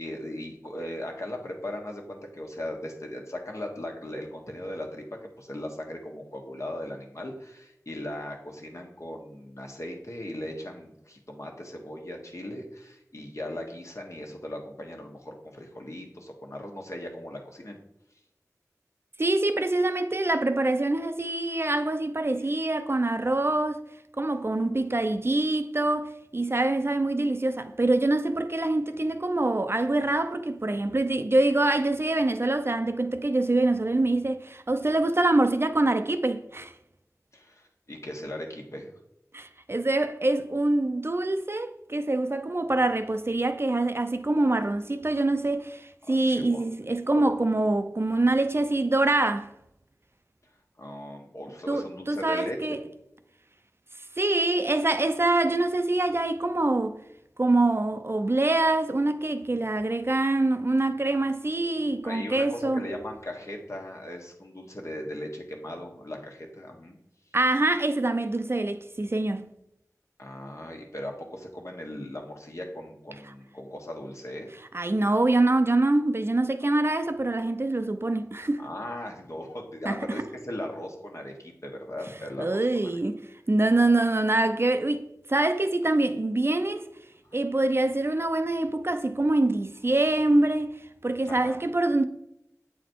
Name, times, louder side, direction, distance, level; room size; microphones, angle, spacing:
voice 1, 0.0-5.0 5.4-17.8 22.4-22.5 37.3-38.9 46.1-46.7 47.1-47.4 50.8-52.8 62.0-66.9 70.2-74.5 78.6-82.9 87.2-87.4 91.2-91.6, left 1 dB, 55° left, 1.5 m, -38 dB
voice 2, 19.2-23.8 24.2-36.7 39.3-49.5 51.7-52.8 54.2-57.0 57.4-62.9 67.3-69.5 74.7-78.7 79.9-80.2 82.4-83.2 83.5-86.9 87.3-90.7 91.0-92.0, right 2 dB, 45° right, 0.5 m, -25 dB
7.9 x 4.2 x 4.5 m
wide cardioid pair, 45°, 6 cm